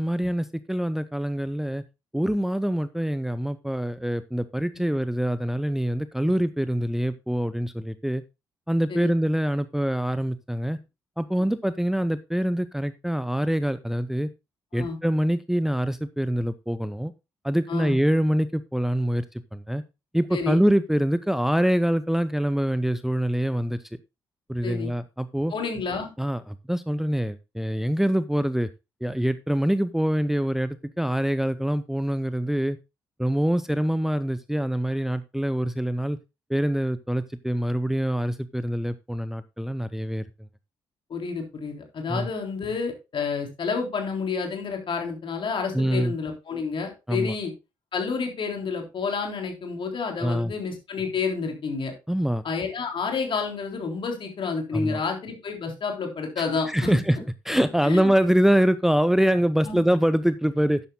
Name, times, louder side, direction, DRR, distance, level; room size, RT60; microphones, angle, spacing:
voice 1, 0.0-1.8 2.1-8.2 8.7-10.8 11.2-14.3 14.7-17.1 17.4-19.2 19.5-19.8 20.1-23.8 24.5-25.5 26.2-28.7 29.0-32.8 33.2-36.2 36.5-40.2 42.1-42.3 45.7-46.1 47.1-47.3 50.2-50.5 52.1-52.4 54.7-55.0 56.7-57.2 57.5-60.8, equal, 5° right, 13 dB, 0.7 m, -24 dB
voice 2, 24.6-24.9 25.5-26.1 41.1-47.5 47.9-51.9 52.4-57.0 57.8-58.1 59.6-59.8, left 5 dB, 50° left, 3 dB, 3.6 m, -29 dB
12.0 x 10.0 x 2.3 m, 0.26 s
figure-of-eight pair, 40°, 11 cm